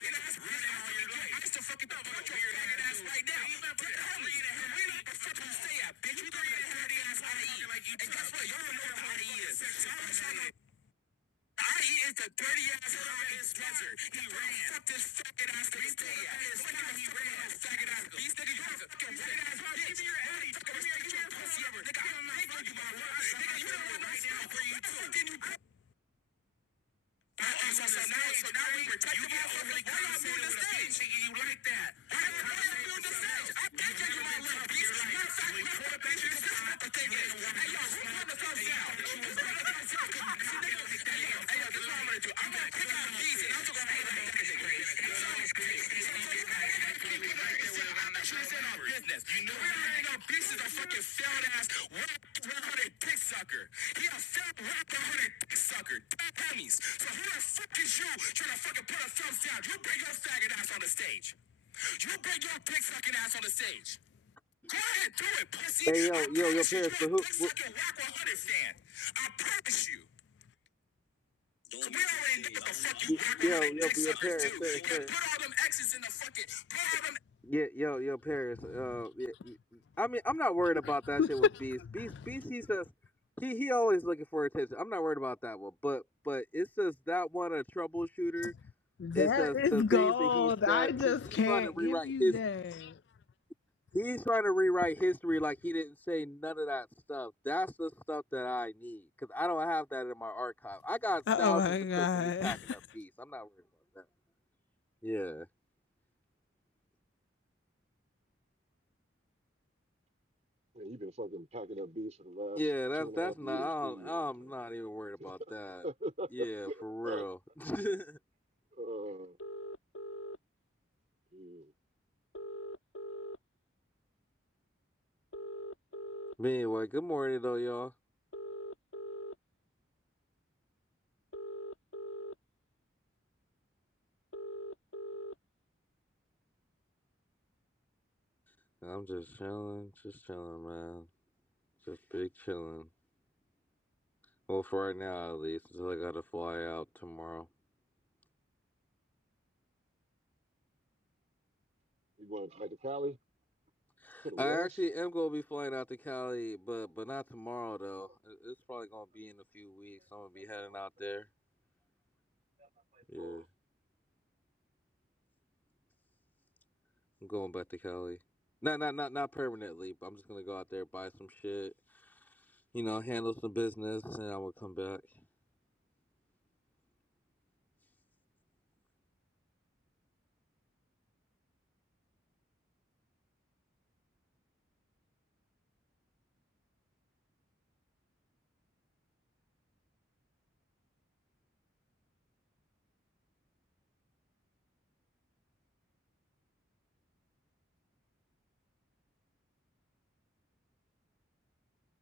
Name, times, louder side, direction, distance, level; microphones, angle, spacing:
voice 1, 0.0-10.5 11.6-25.6 27.4-61.3 61.7-64.0 64.7-70.0 71.7-77.2 81.2-81.5 81.8-82.4 89.0-93.0 101.3-102.8, left 10 dB, 60° left, 0.3 m, -34 dB
voice 2, 65.9-67.5 73.1-75.1 77.4-82.9 83.4-88.5 89.1-91.1 91.5-92.4 93.9-103.5 104.0-104.1 105.0-105.5 112.6-115.8 116.3-118.2 126.4-127.9 138.8-141.1 141.9-142.9 144.5-147.5 154.0-161.2 163.1-163.4 167.2-168.2 168.6-171.7 172.7-175.0, equal, 10° left, 2.1 m, -35 dB
voice 3, 110.7-112.6 113.0-114.5 115.2-115.3 115.8-117.3 118.8-119.4 121.3-121.7 152.2-153.2 154.2-154.7 162.6-162.7 162.9-163.5, right 1 dB, 35° right, 4.2 m, -41 dB
sound 1, 119.4-120.4 122.3-123.4 125.3-126.3 128.3-129.3 131.3-132.3 134.3-135.3, equal, 85° left, 1.9 m, -42 dB
head